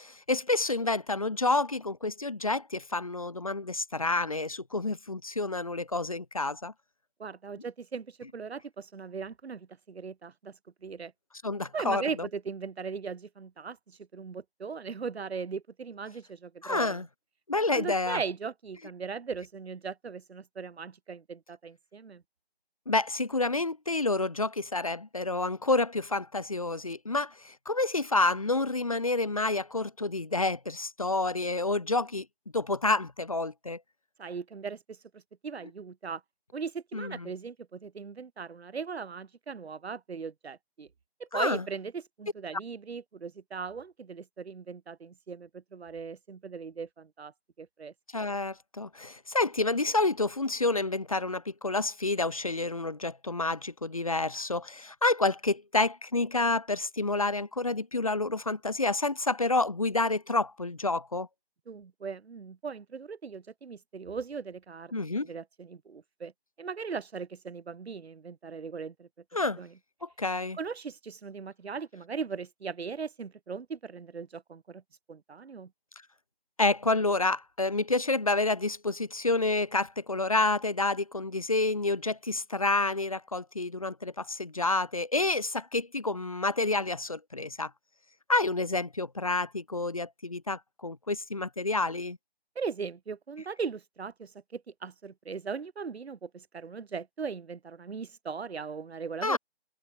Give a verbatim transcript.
E spesso inventano giochi con questi oggetti e fanno domande strane su come funzionano le cose in casa. Guarda, oggetti semplici e colorati possono avere anche una vita segreta da scoprire. Son Poi magari d'accordo. potete inventare dei viaggi fantastici per un bottone o dare dei poteri magici a ciò che trovi. Ah, bella Secondo te idea. i giochi cambierebbero se ogni oggetto avesse una storia magica inventata insieme? Beh, sicuramente i loro giochi sarebbero ancora più fantasiosi, ma come si fa a non rimanere mai a corto di idee per storie o giochi dopo tante volte? Sai, cambiare spesso prospettiva aiuta. Ogni settimana, per Mh. esempio, potete inventare una regola magica nuova per gli oggetti e poi Ah, prendete ci spunto da sta. libri, curiosità o anche delle storie inventate insieme per trovare sempre delle idee fantastiche e fresche. Certo. Senti, ma di solito funziona inventare una piccola sfida o scegliere un oggetto magico diverso. Hai qualche tecnica per stimolare ancora di più la loro fantasia senza però guidare troppo il gioco? Dunque, mm, puoi introdurre degli oggetti misteriosi o delle carte Mh-mh. con delle azioni buffe e magari lasciare che siano i bambini a inventare regole e Ah, interpretazioni. okay. Conosci se ci sono dei materiali che magari vorresti avere sempre pronti per rendere il gioco ancora più spontaneo? Ecco, allora, ehm, mi piacerebbe avere a disposizione carte colorate, dadi con disegni, oggetti strani raccolti durante le passeggiate e sacchetti con materiali a sorpresa. Hai un esempio pratico di attività con questi materiali? Per esempio, con dadi illustrati o sacchetti a sorpresa, ogni bambino può pescare un oggetto e inventare una mini storia o una regola. Ah,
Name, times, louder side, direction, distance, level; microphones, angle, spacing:
voice 1, 0.0-6.7 11.4-12.0 16.6-17.1 17.5-18.2 22.9-32.3 32.5-33.8 36.9-37.3 41.3-41.6 48.1-61.3 64.9-65.3 69.3-69.6 70.0-70.6 76.6-87.7 88.3-92.2 99.2-99.4, left 2 dB, 35° left, 0.6 m, -29 dB
voice 2, 7.2-10.5 10.8-11.1 11.7-17.0 17.7-22.2 34.2-36.2 36.5-40.9 41.2-47.3 47.6-47.9 61.7-64.9 65.2-66.3 66.6-69.1 69.6-69.7 70.6-74.8 75.1-75.7 92.5-99.4, right 5 dB, 80° right, 1.0 m, -39 dB
figure-of-eight pair, 170°, 32 cm